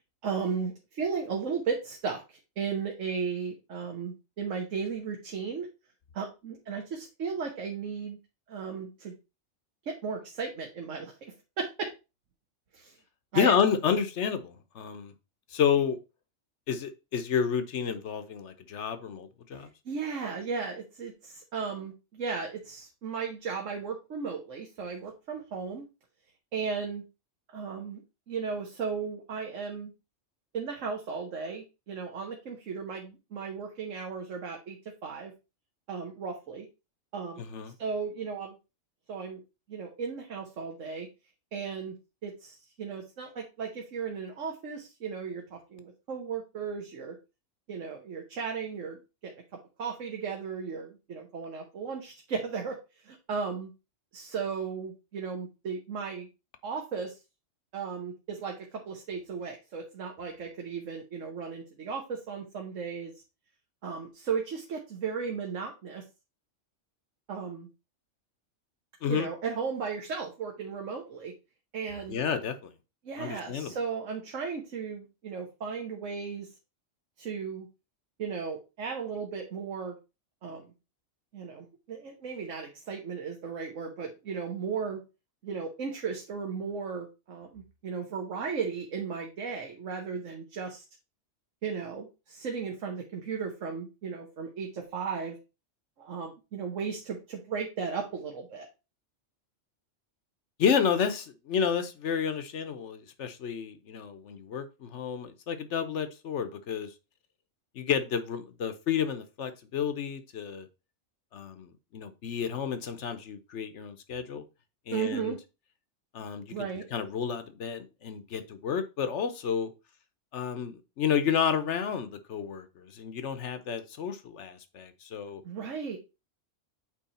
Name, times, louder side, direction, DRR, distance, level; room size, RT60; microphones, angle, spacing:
voice 1, 0.2-5.7 6.1-8.2 8.5-9.1 9.9-11.1 11.6-11.9 12.7-12.9 13.3-13.5 19.8-25.8 26.5-27.0 27.5-28.0 28.3-29.9 30.5-34.8 35.0-35.3 35.9-36.7 37.1-37.4 37.8-38.6 39.1-39.4 39.7-41.1 41.5-41.9 42.2-47.2 47.7-49.3 49.8-52.8 53.0-53.7 54.1-56.3 56.6-57.2 57.7-63.1 63.8-66.0 67.3-67.7 69.1-71.3 71.7-72.2 73.0-76.5 77.2-77.7 78.2-79.9 80.4-80.7 81.3-85.0 85.4-90.8 91.6-95.4 96.0-98.7 114.9-115.4 116.5-116.9 125.4-126.0, right 5 dB, 80° right, 2 dB, 1.4 m, -35 dB
voice 2, 13.3-15.1 15.5-16.0 16.7-19.7 37.4-37.7 69.0-69.3 72.1-72.7 73.2-73.7 100.6-106.9 107.7-110.7 111.3-114.4 114.9-115.4 116.1-116.5 116.9-119.7 120.3-125.4, left 7 dB, 70° left, 10 dB, 1.1 m, -30 dB
8.5 x 3.3 x 4.2 m, 0.28 s
omnidirectional pair, 1.3 m